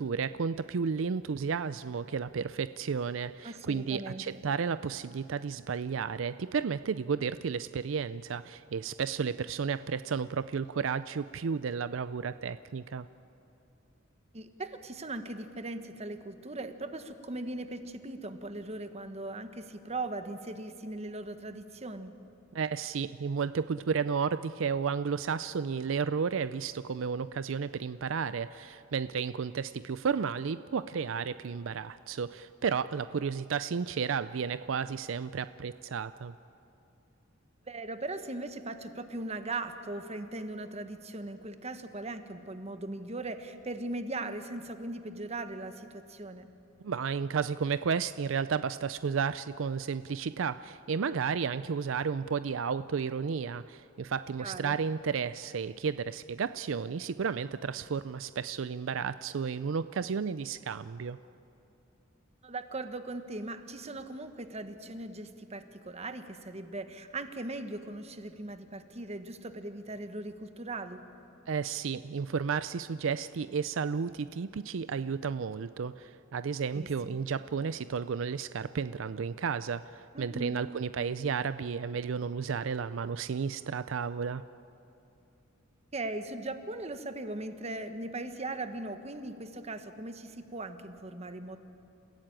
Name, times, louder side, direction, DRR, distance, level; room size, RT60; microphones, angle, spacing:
voice 1, 0.0-13.1 22.5-36.3 46.8-61.2 71.5-84.4, right 6 dB, 75° right, 14 dB, 0.4 m, -32 dB
voice 2, 3.4-4.2 14.3-22.1 37.7-46.5 54.4-54.8 62.4-71.0 76.7-77.2 80.1-80.6 85.9-91.6, right 2 dB, 30° right, 9 dB, 1.2 m, -39 dB
29.0 x 15.5 x 8.9 m, 2.8 s
head